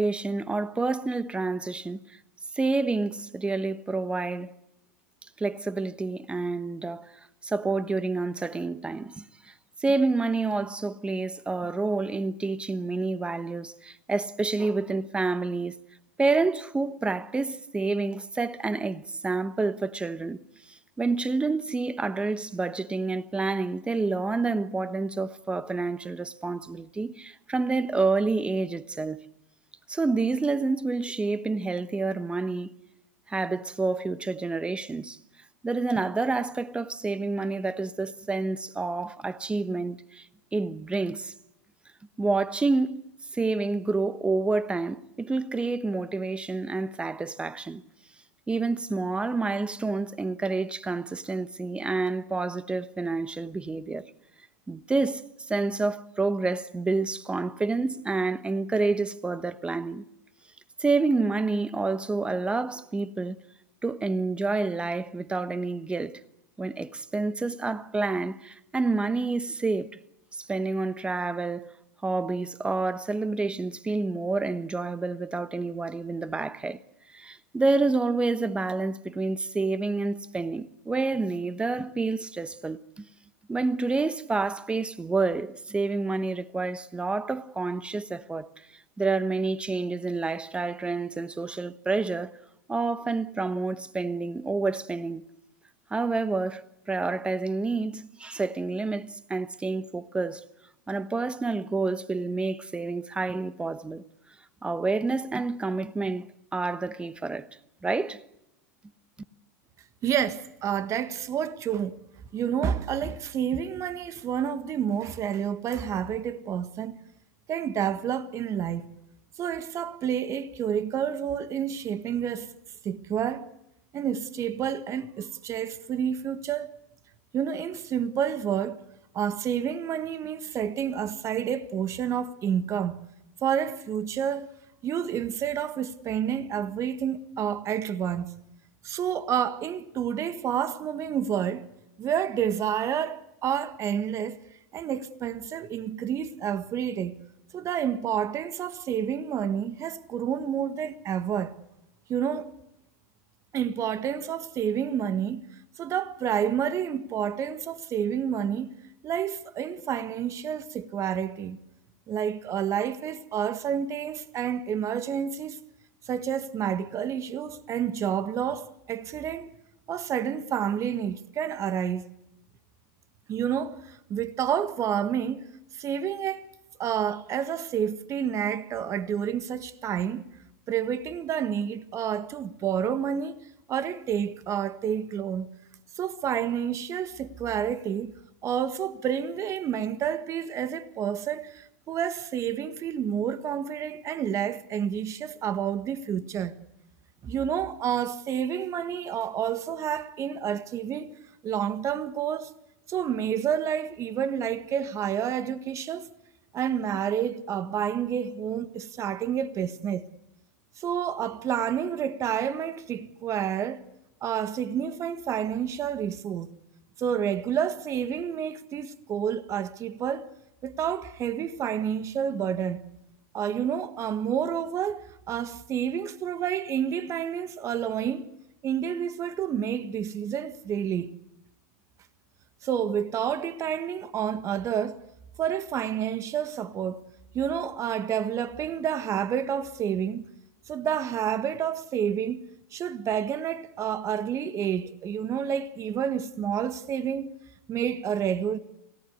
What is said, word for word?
education, or personal transition, savings really provide flexibility and uh, support during uncertain times. Saving money also plays a role in teaching many values, especially within families. Parents who practice saving set an example for children. When children see adults budgeting and planning, they learn the importance of uh, financial responsibility from their early age itself. So these lessons will shape in healthier money habits for future generations. There is another aspect of saving money, that is the sense of achievement it brings. Watching saving grow over time, it will create motivation and satisfaction. Even small milestones encourage consistency and positive financial behavior. This sense of progress builds confidence and encourages further planning. Saving money also allows people to enjoy life without any guilt. When expenses are planned and money is saved, spending on travel, hobbies, or celebrations feel more enjoyable without any worry in the back head. There is always a balance between saving and spending, where neither feels stressful. When today's fast-paced world, saving money requires lot of conscious effort. There are many changes in lifestyle trends and social pressure often promote spending, overspending. However, prioritizing needs, setting limits, and staying focused on a personal goals will make savings highly possible. Awareness and commitment are the key for it, right? Yes, uh, that's so true. You know, uh, like saving money is one of the most valuable habit a person can develop in life. So it's a play a critical role in shaping a s- secure and stable and stress-free future. You know, in simple word, uh, saving money means setting aside a portion of income for a future use instead of spending everything uh, at once. So, uh, in today's fast-moving world, where desire are endless and expensive increase every day, so the importance of saving money has grown more than ever. You know, importance of saving money. So the primary importance of saving money lies in financial security. Like a life is uncertain and emergencies such as medical issues and job loss, accident or sudden family needs can arise. You know, without warming, saving acts uh, as a safety net uh, during such time, preventing the need uh, to borrow money or a take uh, take loan. So financial security also bring a mental peace as a person who has saving feel more confident and less anxious about the future. You know, uh, saving money uh, also help in achieving long-term goals. So major life even like a higher education and marriage, uh, buying a home, starting a business. So, uh, planning retirement require a significant financial resource. So, regular saving makes this goal achievable without heavy financial burden. Uh, you know, uh, moreover, uh, savings provide independence, allowing individual to make decisions freely. So, without depending on others for a financial support, you know, uh, developing the habit of saving. So, the habit of saving should begin at uh, early age. You know, like even small saving made a regular.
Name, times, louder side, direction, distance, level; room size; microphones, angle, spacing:
voice 1, 0.0-2.2 2.5-4.5 5.4-7.1 7.4-9.5 9.8-15.8 16.2-20.4 20.7-29.2 29.9-32.7 33.3-35.2 35.6-40.3 40.5-41.3 42.2-43.0 43.3-47.8 48.5-54.1 54.7-60.0 60.8-63.4 63.8-66.2 66.6-69.9 70.3-71.7 72.0-76.8 77.1-83.0 83.5-88.7 89.0-92.3 92.7-95.3 95.9-100.4 100.9-104.0 104.6-106.3 106.5-107.5 107.8-108.2, right 3 dB, 10° right, 1.1 m, -28 dB
voice 2, 110.0-112.0 112.3-117.0 117.5-118.9 119.4-122.5 122.8-123.5 123.9-126.7 127.3-128.8 129.1-133.0 133.4-134.5 134.8-138.3 138.8-141.7 142.0-144.4 144.7-147.2 147.5-151.6 152.1-152.5 153.5-155.4 155.8-158.7 159.0-161.6 162.1-165.6 166.1-169.5 169.9-172.0 173.3-175.5 175.7-176.5 176.8-180.2 180.7-183.4 183.7-185.5 186.0-188.1 188.4-196.6 197.2-201.1 201.4-202.5 202.9-206.1 206.5-210.1 210.8-213.8 214.2-216.5 217.0-220.3 220.6-222.8 223.3-228.3 228.6-231.1 232.6-235.0 235.4-237.0 237.3-240.2 240.7-247.3 247.7-248.6, right 9 dB, 35° right, 1.6 m, -29 dB
28.0 x 17.5 x 8.2 m
hypercardioid pair, 95°, 9 cm